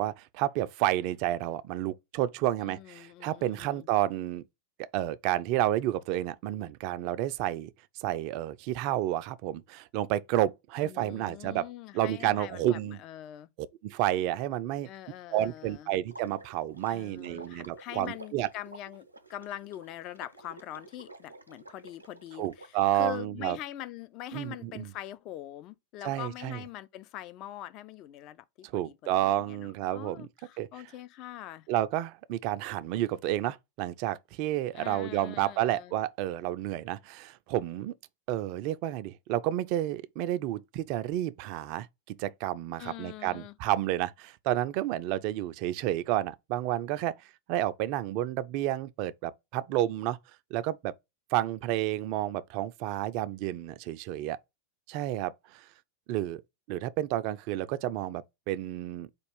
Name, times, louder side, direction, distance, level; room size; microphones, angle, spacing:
voice 1, 0.0-4.4 4.8-11.7 11.9-13.0 13.8-14.9 15.3-18.5 22.4-23.6 24.3-24.9 26.0-26.6 28.6-30.3 30.6-30.7 31.7-37.9 38.3-47.1 47.5-50.2 50.5-50.9 51.3-54.4 54.9-55.6 56.1-56.4 56.7-59.1, right 13 dB, 45° right, 0.4 m, -30 dB
voice 2, 2.6-3.9 10.8-13.5 14.8-15.9 16.9-31.7 34.7-36.0 42.8-43.6, left 13 dB, 40° left, 0.4 m, -43 dB
Water / Liquid, 16.1-22.8, right 2 dB, 85° right, 0.6 m, -50 dB
4.4 x 2.4 x 4.6 m
figure-of-eight pair, 90°, 0 cm